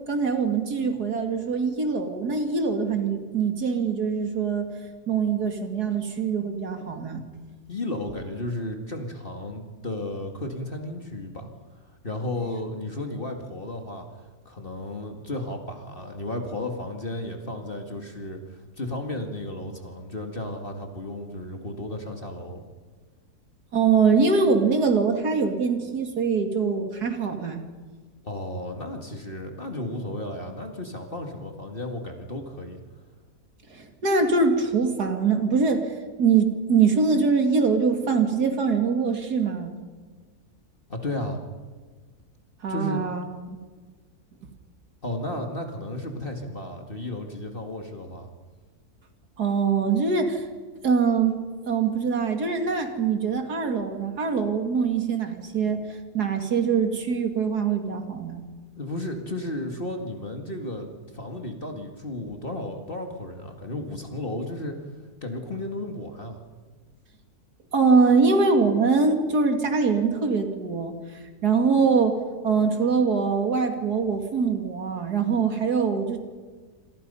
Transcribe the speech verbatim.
刚才我们继续回到，就是说一楼，那一楼的话，你你建议就是说弄一个什么样的区域会比较好呢？一楼感觉就是正常的客厅、餐厅区域吧。然后你说你外婆的话，可能最好把你外婆的房间也放在就是最方便的那个楼层，就是这样的话，她不用就是过多的上下楼。哦，因为我们那个楼它有电梯，所以就还好吧。哦，那其实那就无所谓了呀，那就想放什么房间，我感觉都可以。那就是厨房呢，不是你你说的就是一楼就放直接放人的卧室吗？啊，对啊，就是啊，哦，那那可能是不太行吧，就一楼直接放卧室的话。哦，就是，嗯、嗯、不知道哎，就是那你觉得二楼呢？二楼弄一些哪些哪些就是区域规划会比较好呢？不是，就是说你们这个房子里到底住多少多少口人啊？感觉五层楼就是感觉空间都用不完啊。嗯，因为我们就是家里人特别多，然后嗯，除了我外婆、我父母啊然后还有就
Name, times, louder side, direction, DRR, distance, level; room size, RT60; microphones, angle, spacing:
voice 1, 0.0-4.7 5.1-7.2 23.7-27.6 33.7-35.9 36.2-39.7 42.6-43.6 49.4-50.5 50.8-51.4 51.7-55.9 56.1-58.4 67.7-71.0 71.4-76.2, right 5 dB, 80° right, 5 dB, 2.9 m, -23 dB
voice 2, 7.7-11.5 11.8-14.1 14.5-22.6 28.2-32.8 40.9-41.4 42.7-43.0 45.0-48.3 58.8-64.8 65.2-66.4 68.0-68.1, left 1 dB, 35° left, 3 dB, 2.3 m, -33 dB
27.5 x 27.0 x 5.6 m, 1.5 s
omnidirectional pair, 1.6 m